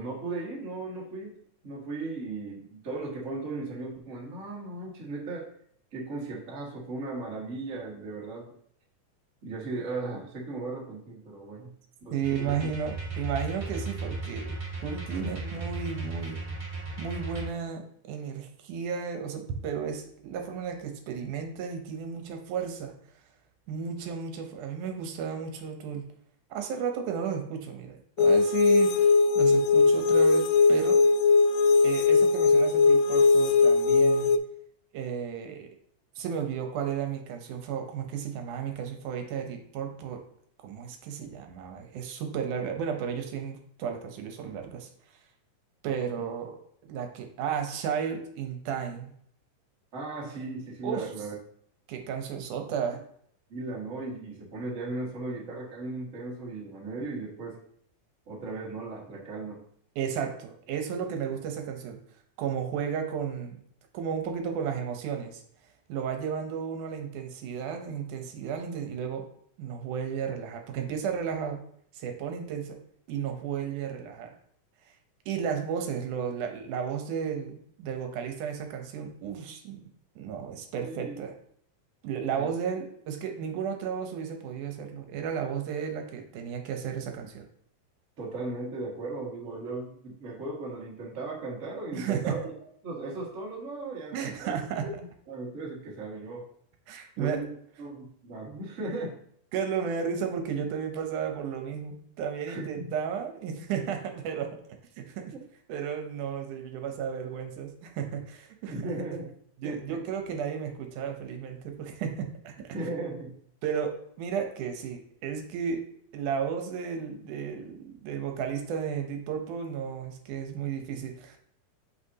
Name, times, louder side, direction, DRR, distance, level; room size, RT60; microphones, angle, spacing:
voice 1, 0.0-1.4 1.6-5.5 5.9-8.5 9.4-11.7 12.0-12.5 15.1-15.3 45.8-46.3 49.9-51.4 53.5-57.6 58.3-59.6 80.8-81.1 82.4-82.5 88.2-92.5 92.8-94.6 95.3-96.5 97.2-97.5 97.8-99.1 99.8-99.9 102.5-102.9 108.7-109.3 109.6-110.0 112.7-113.3, right 2 dB, 35° right, -4 dB, 1.4 m, -37 dB
voice 2, 12.1-14.6 14.8-16.4 17.0-22.9 23.7-26.0 26.5-31.0 31.8-34.3 34.9-35.7 36.2-40.2 40.6-44.9 45.8-46.6 46.9-49.1 50.8-51.1 51.9-53.0 60.0-62.0 62.4-63.6 63.9-65.4 65.9-69.3 69.6-71.6 71.9-72.8 73.1-74.4 75.3-79.8 80.2-81.3 82.0-87.5 91.9-92.4 94.1-94.9 96.9-97.4 99.5-104.5 105.0-105.3 105.7-108.9 109.6-112.7 113.6-115.8 116.1-121.4, right 7 dB, 80° right, 4 dB, 2.3 m, -33 dB
sound 1, 12.2-17.5, right 2 dB, 15° right, 1.1 m, -36 dB
sound 2, 28.2-34.4, left 4 dB, 80° left, 1.7 m, -20 dB
8.2 x 5.9 x 2.8 m, 0.66 s
omnidirectional pair, 3.6 m